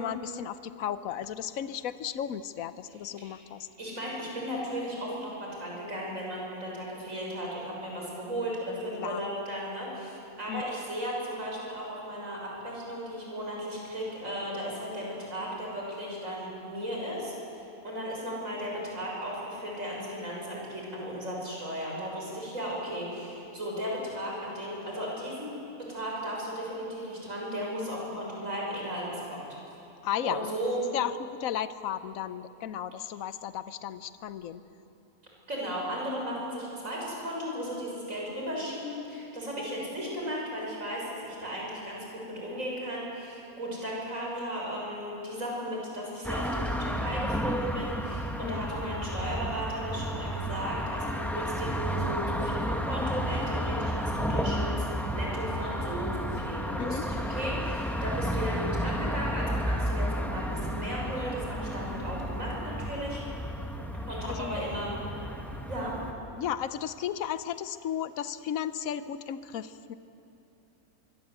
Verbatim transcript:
mal ein bisschen auf die Pauke. Also das finde ich wirklich lobenswert, dass du das so gemacht hast. Ich meine, ich bin natürlich oft noch mal dran gegangen, wenn mein Muttertag gefehlt hat und habe mir was geholt oder für den Urlaub dann, ne? Aber ich sehe ja zum Beispiel auch auf meiner Abrechnung, die ich monatlich kriege, äh, da ist halt der Betrag, der wirklich dann mir ist. Und dann ist nochmal der Betrag aufgeführt, der ans Finanzamt geht, an Umsatzsteuer. Und da wusste ich ja, okay, so der Betrag, an den, also an diesen Betrag darfst du definitiv nicht dran, der muss auf dem Konto bleiben, egal was kommt. Ah ja, so, das ist ja auch ein guter Leitfaden dann, genau, dass du weißt, da darf ich dann nicht dran gehen. Genau, andere machen sich ein zweites Konto, wo sie dieses Geld rüberschieben. Das habe ich jetzt nicht gemacht, weil ich weiß, dass ich da eigentlich ganz gut mit umgehen kann. Gut, dann kam ja ähm, die Sache mit, dass ich selbst in die Türkei geflogen bin und da hatte mein Steuerberater mir schon mal gesagt, dass du musst den so und so viel im Konto hält, damit ich das unterschätzt, netto von so und so viel. Da wusste ich, okay, da bist du ja gut dran gegangen, also kannst du jetzt auch mal ein bisschen mehr holen. Das habe ich dann halt auch gemacht natürlich und habe aber immer, ja. Ja, also das klingt ja, als hättest du das finanziell gut im Griff.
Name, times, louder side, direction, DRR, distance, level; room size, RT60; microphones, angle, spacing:
voice 1, 0.0-3.7 9.0-9.2 10.5-10.6 22.6-22.7 30.0-30.5 30.9-31.1 31.4-34.6 48.4-48.7 56.8-57.0 64.3-64.5 66.3-70.0, left 10 dB, 70° left, 13 dB, 1.2 m, -34 dB
voice 2, 3.8-17.3 17.8-25.5 25.9-29.5 30.2-30.8 35.5-54.9 55.1-63.2 64.1-65.0 65.7-65.9, equal, 65° right, -3 dB, 6.8 m, -35 dB
sound 1, 46.2-66.1, equal, ahead, 1.3 m, -32 dB
25.0 x 23.5 x 8.2 m, 2.9 s
omnidirectional pair, 1.5 m